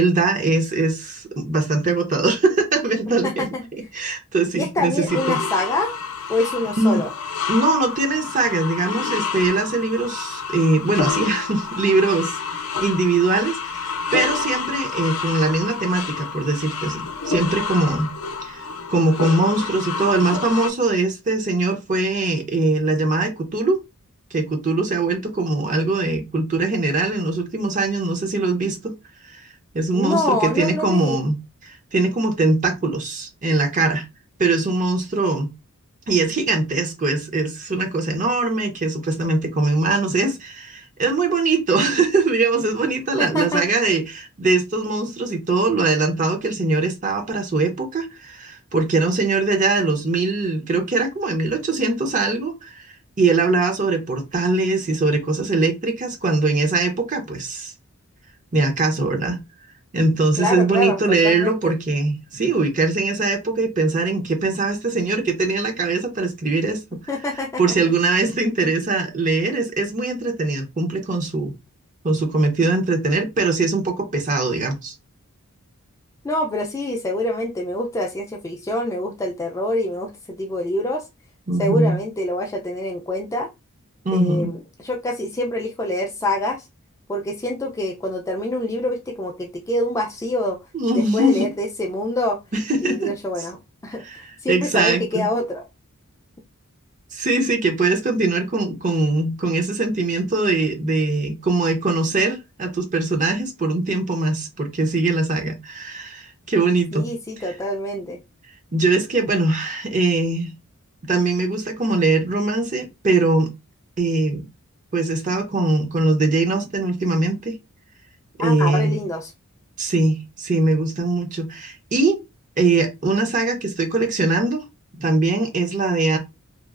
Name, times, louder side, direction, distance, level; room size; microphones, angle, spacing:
voice 1, 0.0-3.5 3.9-5.4 6.8-7.0 7.5-18.1 18.4-23.8 24.3-28.9 29.3-29.5 29.7-31.4 31.6-34.0 34.4-35.5 36.1-52.9 53.2-57.7 58.5-59.4 59.9-67.0 67.6-71.5 72.0-74.9 81.5-82.0 84.0-84.6 90.7-91.5 92.5-93.0 94.0-95.2 97.1-107.1 107.4-107.5 108.7-110.5 111.0-113.5 114.0-114.5 114.9-117.6 118.4-119.0 119.8-122.2 122.6-124.6 125.0-126.2, right 3 dB, 35° right, 0.6 m, -21 dB
voice 2, 3.2-3.6 4.5-5.9 6.3-7.1 29.9-31.2 43.2-43.7 60.4-61.7 67.1-67.8 68.6-68.7 76.2-81.0 81.6-83.5 84.1-86.6 87.1-90.6 91.0-92.4 92.8-93.6 93.8-94.0 94.4-95.6 106.9-108.2 118.4-119.3, left 1 dB, 15° left, 0.3 m, -25 dB
sound 1, 5.1-20.7, left 5 dB, 75° left, 0.5 m, -29 dB
2.9 x 2.3 x 2.4 m
head